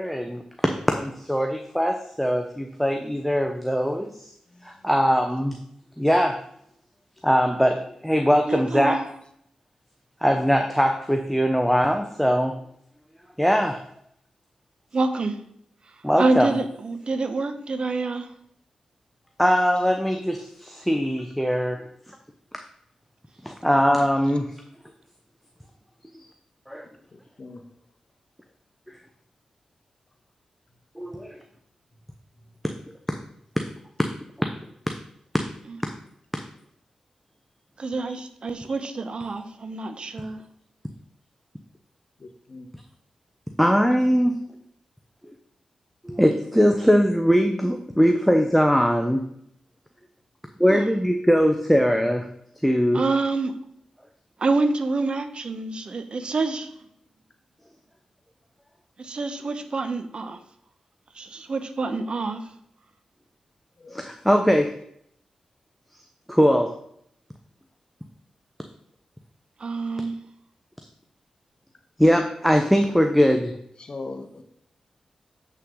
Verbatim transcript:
and, and Sortie Quest. So if you play either of those, um, yeah. Um, but hey, welcome, Zach. I've not talked with you in a while, so yeah. Welcome. Welcome. Uh, did it did it work? Did I? Uh... Uh, let me just see here. Um. Because I, I switched it off. I'm not sure. I... It still says re, replays on. Where did you go, Sarah, to... Um, I went to room actions. It, it says... It says switch button off. Switch button off. Okay. Cool. Um. Yep, I think we're good. So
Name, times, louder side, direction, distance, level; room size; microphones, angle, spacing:
voice 1, 0.0-4.1 4.6-5.6 6.0-6.4 7.2-9.0 10.2-12.6 13.4-13.8 16.0-16.5 19.4-21.8 23.4-24.5 26.7-26.9 31.0-31.4 43.6-44.3 46.0-49.2 50.6-52.3 52.6-53.0 63.9-64.7 66.3-66.7 72.0-73.5, equal, ahead, 0.8 m, -21 dB
voice 2, 8.5-9.0 14.9-15.4 16.2-18.3 35.7-35.8 37.8-40.4 50.7-50.9 52.9-53.6 54.4-56.7 59.0-60.4 61.2-62.4 69.6-70.2, right 3 dB, 55° right, 0.9 m, -27 dB
voice 3, 42.2-42.7 63.8-64.1 73.8-74.4, left 3 dB, 50° left, 1.2 m, -39 dB
7.9 x 5.8 x 3.8 m
cardioid pair, 55°, 2 cm